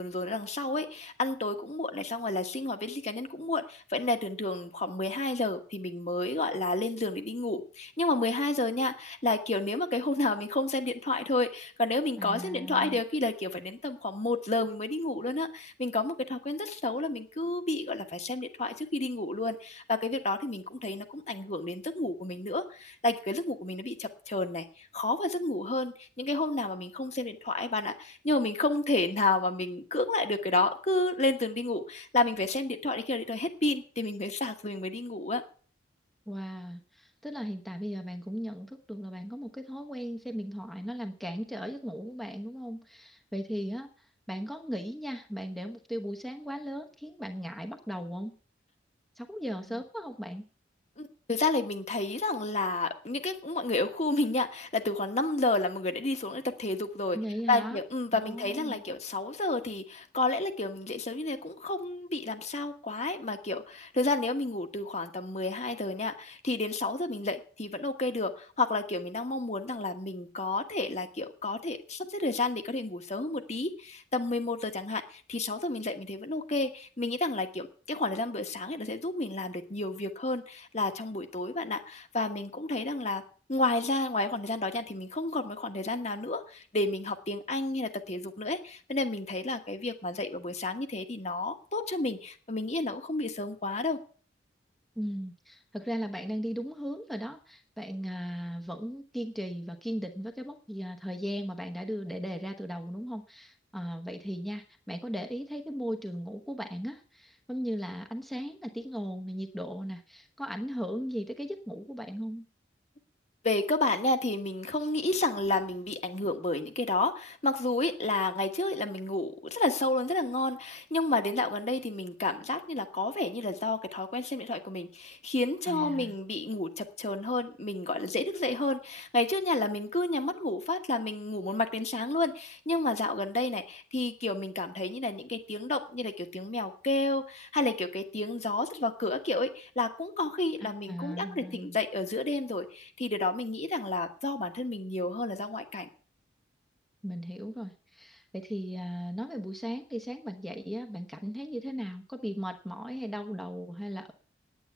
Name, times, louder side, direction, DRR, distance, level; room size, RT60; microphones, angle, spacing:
voice 1, 0.0-35.4 51.0-57.2 57.5-83.2 83.5-94.0 113.4-145.9, left 2 dB, 35° left, 6 dB, 1.3 m, -31 dB
voice 2, 12.2-13.0 36.3-48.3 49.2-50.4 57.1-57.8 58.1-58.8 95.0-112.5 125.7-126.1 140.6-141.7 147.0-154.1, equal, ahead, 4 dB, 0.9 m, -37 dB
9.6 x 9.2 x 8.3 m, 0.42 s
head